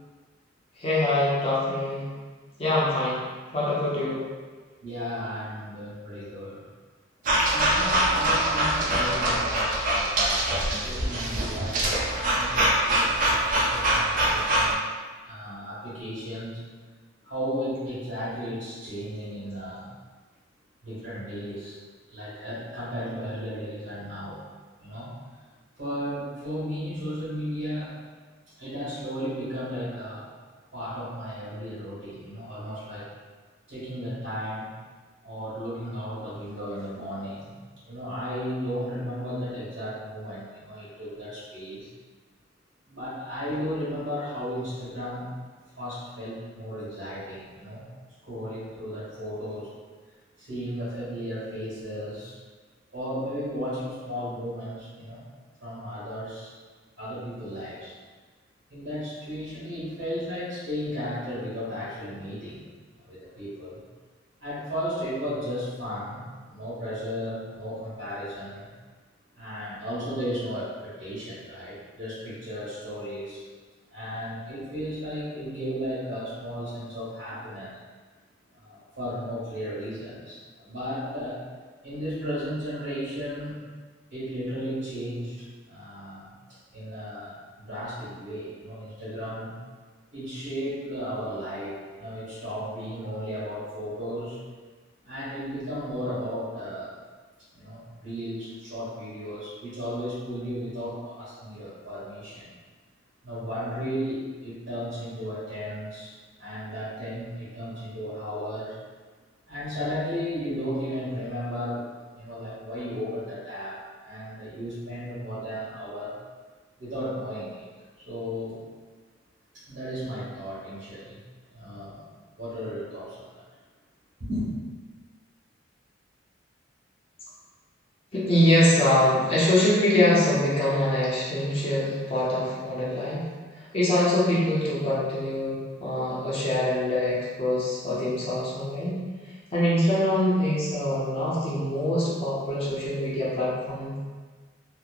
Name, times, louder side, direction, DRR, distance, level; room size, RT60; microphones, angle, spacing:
voice 1, 0.8-2.1 2.6-3.2 3.5-4.2 128.1-133.3 133.7-139.0 139.5-144.0, left 1 dB, 30° left, -7 dB, 0.6 m, -24 dB
voice 2, 4.8-6.6 7.5-10.2 10.7-14.8 15.2-16.6 17.2-19.9 20.8-21.8 22.1-24.4 24.8-25.1 25.8-27.9 28.6-30.3 30.7-33.1 33.7-34.7 35.2-37.5 37.9-41.9 42.9-45.3 45.8-47.9 48.2-49.7 50.4-52.4 52.9-55.2 55.6-56.5 57.0-57.9 58.7-62.6 63.0-63.8 64.4-68.7 69.4-73.4 73.9-77.8 78.6-81.4 81.8-83.6 84.1-86.3 86.7-89.5 90.1-94.4 95.0-96.9 97.5-102.5 103.2-106.1 106.4-108.7 109.5-111.8 112.1-116.1 116.8-117.7 118.0-118.6 119.7-121.2 121.5-122.0 122.3-123.4 124.2-124.5, equal, 80° right, -9 dB, 1.3 m, -34 dB
sound 1, 7.2-14.7, right 1 dB, 45° right, 0.4 m, -24 dB
2.9 x 2.0 x 2.4 m, 1.4 s
head